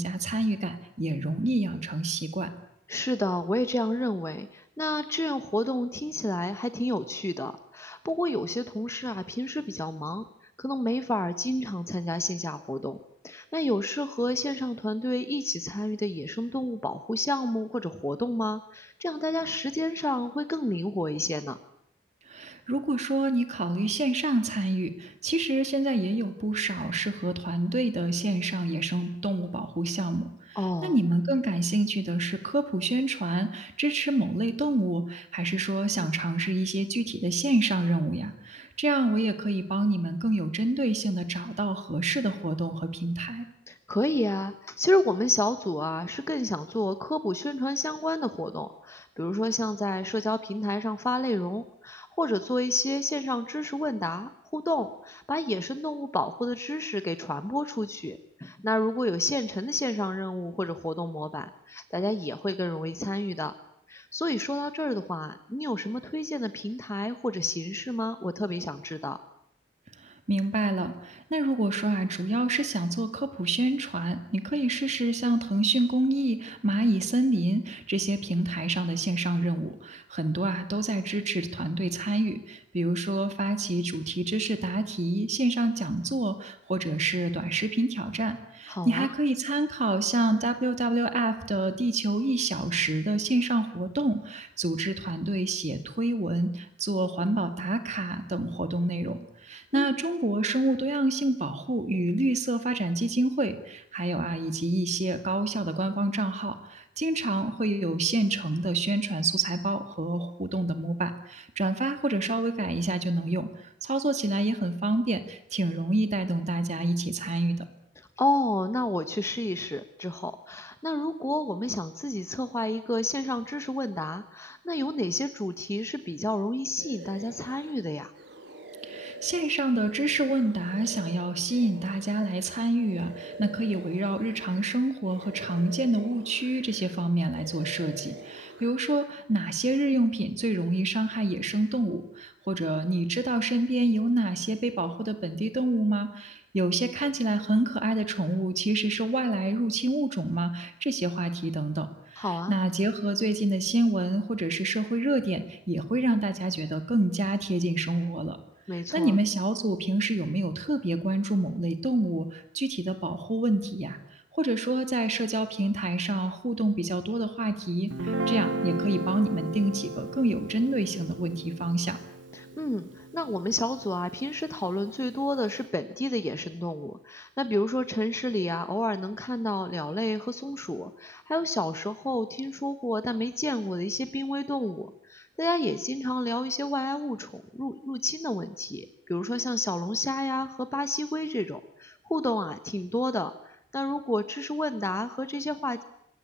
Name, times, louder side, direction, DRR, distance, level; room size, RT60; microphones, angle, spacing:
voice 1, 0.0-2.5 22.3-43.5 70.0-117.6 128.8-158.4 158.7-164.0 164.3-172.0, right 2 dB, 40° right, 9 dB, 2.3 m, -27 dB
voice 2, 2.9-10.2 10.6-13.0 13.2-21.6 30.5-31.0 35.9-36.1 43.7-63.5 63.9-69.2 88.7-89.1 99.7-99.9 118.2-128.1 152.2-152.6 158.7-159.2 172.3-195.8, left 1 dB, 15° left, 11 dB, 1.1 m, -30 dB
sound 1, 126.8-127.8 128.2-134.8 135.0-137.0 137.3-138.7, right 2 dB, 60° right, 3.7 m, -44 dB
Guitar, 167.9-174.2, right 2 dB, 85° right, 1.1 m, -34 dB
26.0 x 22.0 x 8.7 m, 0.73 s
head